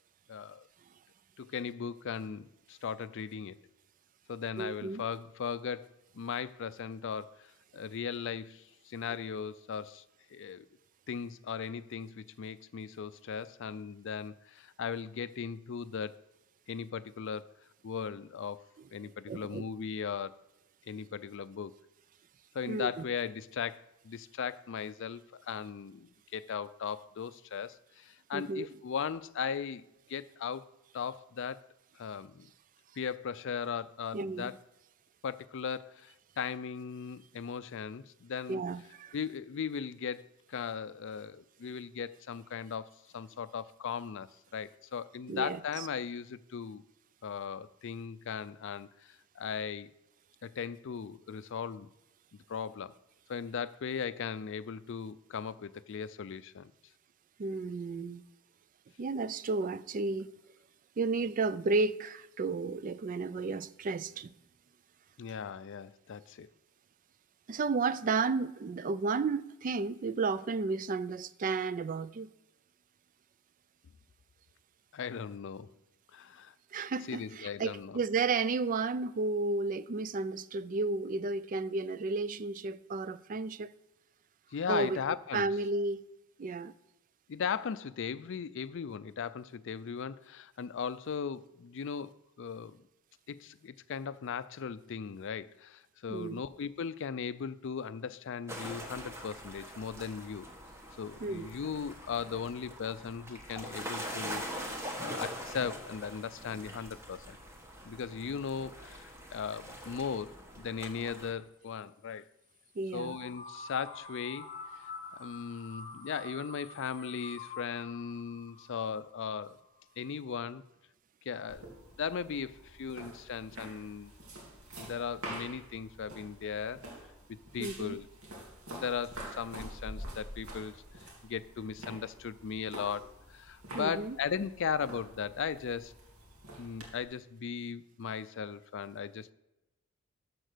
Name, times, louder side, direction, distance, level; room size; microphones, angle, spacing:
voice 1, 0.3-0.7 1.4-3.6 4.3-10.0 10.3-10.7 11.1-16.2 16.7-17.5 17.8-18.6 18.9-20.4 20.9-21.7 22.5-31.6 32.0-32.5 33.0-34.6 35.2-38.6 39.1-46.8 47.2-49.9 50.4-51.9 52.5-52.9 53.3-56.7 65.2-66.5 74.9-75.7 76.1-76.5 77.1-78.0 84.5-85.5 87.3-92.8 93.3-100.5 101.0-104.7 105.0-107.4 107.8-112.3 112.9-114.5 115.1-119.6 120.0-120.6 121.3-121.7 122.0-124.1 124.8-126.9 127.5-128.1 128.7-135.9 136.6-139.3, left 6 dB, 60° left, 0.4 m, -38 dB
voice 2, 4.6-5.0 19.0-19.6 22.7-22.9 28.3-28.7 34.1-34.5 38.5-39.1 45.3-45.6 57.4-58.2 59.0-60.3 61.0-64.3 67.5-72.3 76.7-83.7 84.7-85.0 85.3-86.0 86.4-86.7 96.1-96.4 101.2-101.5 112.8-113.2 127.6-128.0 133.7-134.2, right 3 dB, 35° right, 0.3 m, -32 dB
sound 1, 98.5-111.3, equal, 10° right, 1.2 m, -43 dB
sound 2, 113.0-119.8, left 3 dB, 35° left, 0.8 m, -47 dB
sound 3, 121.5-137.1, right 1 dB, 70° right, 2.5 m, -47 dB
12.5 x 4.4 x 6.6 m
head